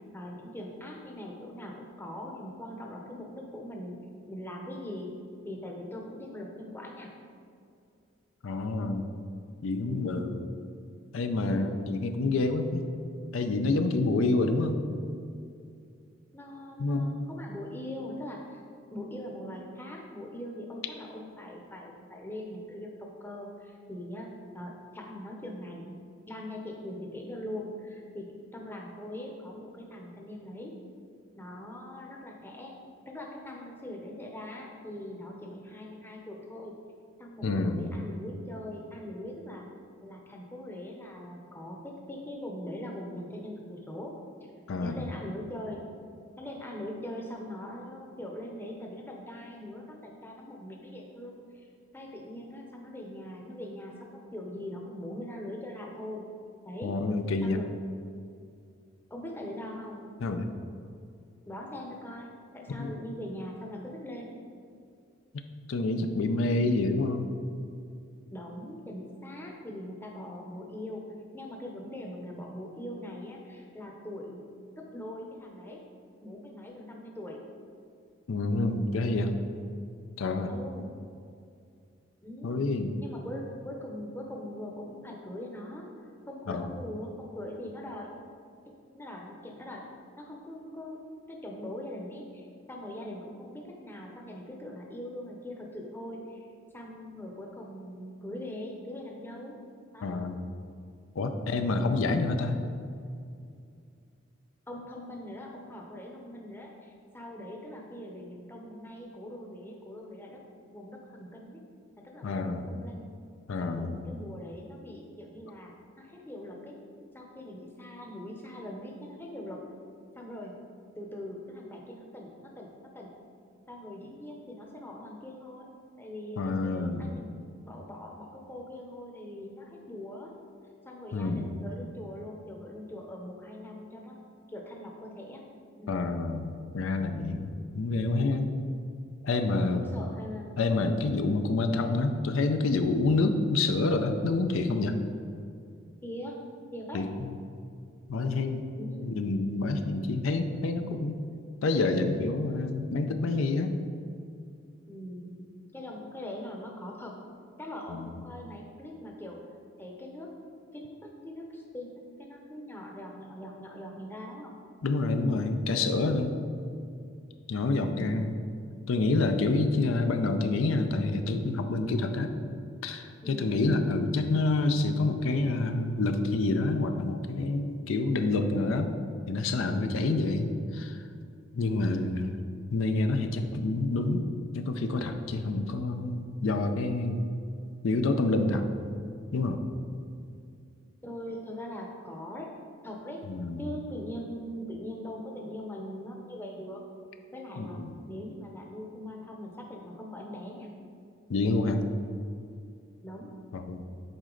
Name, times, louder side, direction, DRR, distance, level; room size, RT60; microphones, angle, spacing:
voice 1, 0.1-4.0 4.3-5.1 5.4-7.1 9.8-10.1 11.4-11.7 16.3-18.6 18.9-24.3 24.5-25.8 26.3-28.3 28.5-30.7 31.4-32.7 33.1-36.7 37.2-39.7 40.0-44.1 44.8-45.8 46.4-51.7 51.9-56.2 56.6-56.9 57.4-57.7 59.1-60.0 61.5-64.3 68.3-71.0 71.3-74.4 74.8-75.8 76.2-77.4 80.5-80.9 82.2-82.6 83.0-85.9 86.3-88.1 88.9-89.9 90.1-91.0 91.3-96.5 96.7-99.6 99.9-100.2 104.7-110.4 110.7-111.6 112.0-113.1 113.6-116.8 117.1-119.6 120.1-120.5 121.0-123.1 123.7-125.7 126.0-127.3 127.6-130.3 130.8-134.2 134.5-135.4 135.8-136.0 137.5-137.7 139.7-140.5 146.0-146.4 146.7-147.1 148.8-149.1 154.9-155.4 155.7-157.2 157.6-159.4 159.8-160.3 160.7-164.6 173.2-173.5 179.9-180.3 181.6-181.9 191.0-192.5 192.8-193.2 193.6-196.8 197.3-200.7 203.0-203.3, left 1 dB, 10° left, -1 dB, 0.7 m, -41 dB
voice 2, 8.4-9.1 9.6-10.4 11.1-12.9 13.3-14.8 16.8-17.1 37.4-37.9 44.7-45.1 56.8-57.6 60.2-60.5 62.8-63.0 65.3-67.3 78.3-79.3 80.2-80.5 82.4-83.0 86.5-86.7 100.0-100.4 101.2-102.6 112.2-112.7 113.5-114.0 126.4-127.1 131.1-131.5 135.9-138.5 139.2-139.9 140.6-144.9 146.9-147.3 148.1-148.6 149.0-151.1 151.6-153.7 157.9-158.1 164.8-166.3 167.5-168.4 168.9-172.4 172.8-179.0 179.3-181.0 181.5-182.4 182.7-184.3 184.5-187.2 187.8-188.7 189.3-189.6 193.3-193.7 197.6-197.9 201.3-201.8 203.5-203.8, left 3 dB, 85° left, 7 dB, 0.5 m, -28 dB
7.9 x 4.2 x 3.8 m, 2.4 s
head